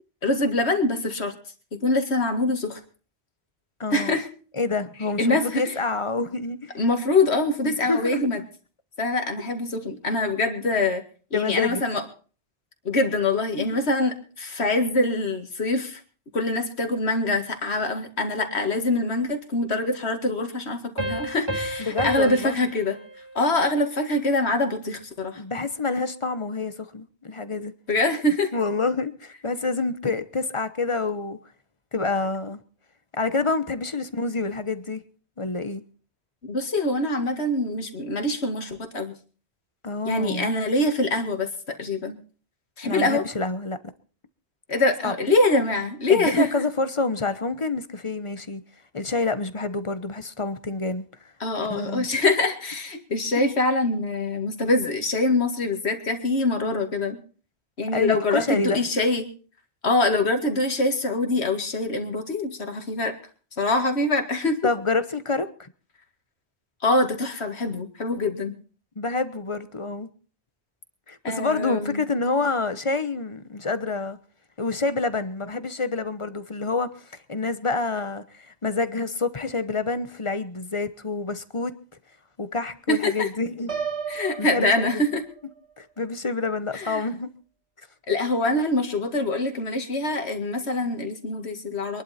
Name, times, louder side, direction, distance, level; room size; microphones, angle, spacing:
voice 1, 0.2-1.3 1.8-2.8 3.9-4.3 5.2-5.7 6.8-8.4 9.0-11.0 11.3-12.0 12.9-16.0 16.3-23.0 23.4-25.4 27.9-28.5 36.5-39.1 40.1-41.5 41.8-42.2 42.8-43.2 44.7-46.6 51.4-57.2 57.8-59.3 59.8-63.1 63.6-64.6 66.8-68.5 71.2-72.0 82.9-83.3 84.1-85.2 86.7-87.0 88.1-92.0, left 2 dB, 75° left, 2.2 m, -24 dB
voice 2, 3.8-4.2 4.5-6.8 7.6-8.3 11.3-11.8 13.7-13.8 21.8-22.6 25.3-27.7 28.5-31.4 31.9-32.6 33.1-35.0 35.4-35.8 39.8-40.5 42.8-43.8 45.0-45.1 46.1-48.6 48.9-51.0 51.7-52.1 57.9-58.9 64.6-65.7 69.0-70.1 71.1-74.2 74.6-81.7 82.4-83.7 84.4-85.0 85.8-87.3, left 3 dB, 30° left, 1.1 m, -27 dB
sound 1, 21.0-24.3, right 1 dB, 25° right, 2.9 m, -33 dB
Piano, 83.7-85.6, right 6 dB, 85° right, 2.3 m, -33 dB
24.0 x 11.5 x 4.3 m
omnidirectional pair, 1.1 m